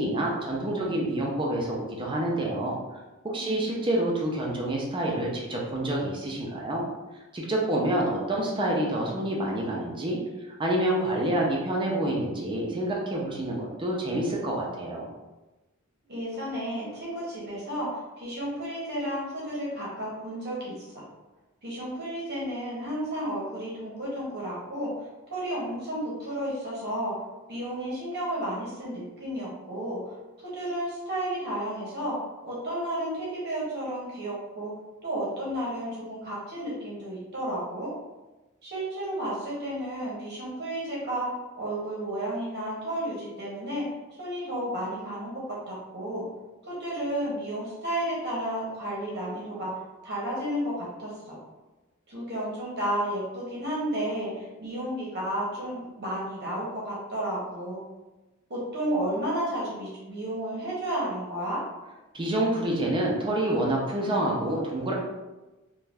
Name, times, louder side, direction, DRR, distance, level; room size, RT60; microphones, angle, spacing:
voice 1, 0.0-2.8 3.2-6.8 7.3-10.2 10.6-15.1 62.1-64.9, right 1 dB, 25° right, -3 dB, 0.5 m, -27 dB
voice 2, 3.3-3.7 16.1-21.0 21.6-24.9 25.3-27.2 27.5-30.1 30.4-32.2 32.4-34.7 35.0-37.9 38.6-41.3 41.5-43.9 44.2-46.2 46.7-51.4 52.1-57.8 58.5-61.6, right 1 dB, 50° right, -5 dB, 0.9 m, -32 dB
2.6 x 2.2 x 3.2 m, 1.1 s
head